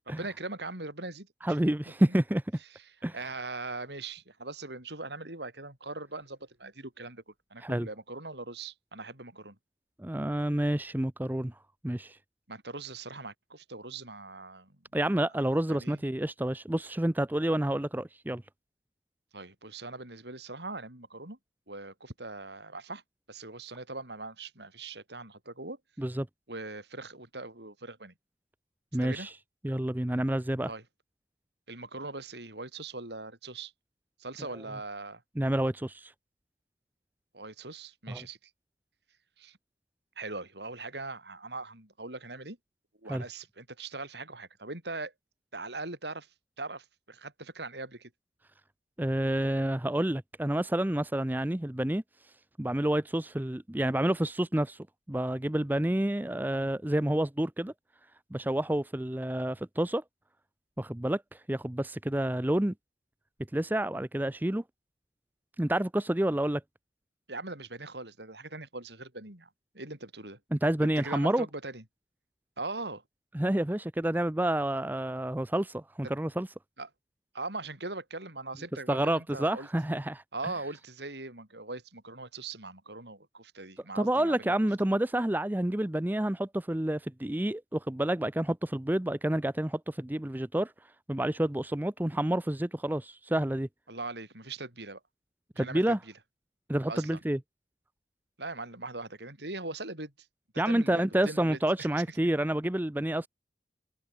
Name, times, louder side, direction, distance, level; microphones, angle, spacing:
voice 1, 0.1-1.6 2.7-9.6 12.5-14.8 15.7-16.0 19.3-21.4 21.7-23.0 23.3-25.8 26.5-28.1 29.0-29.3 30.7-30.8 31.7-33.7 34.2-35.2 37.3-38.5 39.4-39.6 40.2-42.6 43.0-45.1 45.5-48.1 67.3-69.5 69.7-70.4 70.8-71.8 72.6-73.0 76.0-76.1 76.8-76.9 77.3-79.7 80.3-84.5 93.9-95.0 95.5-96.1 96.9-97.2 98.4-100.3 100.5-102.2, right 3 dB, 70° right, 6.9 m, -41 dB
voice 2, 1.4-2.4 3.0-3.1 7.6-7.9 10.0-11.5 11.8-12.2 14.9-18.4 26.0-26.3 28.9-29.3 29.6-30.7 35.4-36.1 38.1-38.2 43.1-43.2 49.0-52.0 52.6-54.8 55.1-57.7 58.3-60.0 60.8-62.7 63.5-64.6 65.6-66.6 70.5-71.5 73.3-76.5 78.9-80.2 84.0-90.7 91.1-93.7 95.6-96.0 96.7-97.4 100.6-103.3, right 1 dB, 10° right, 0.6 m, -29 dB
head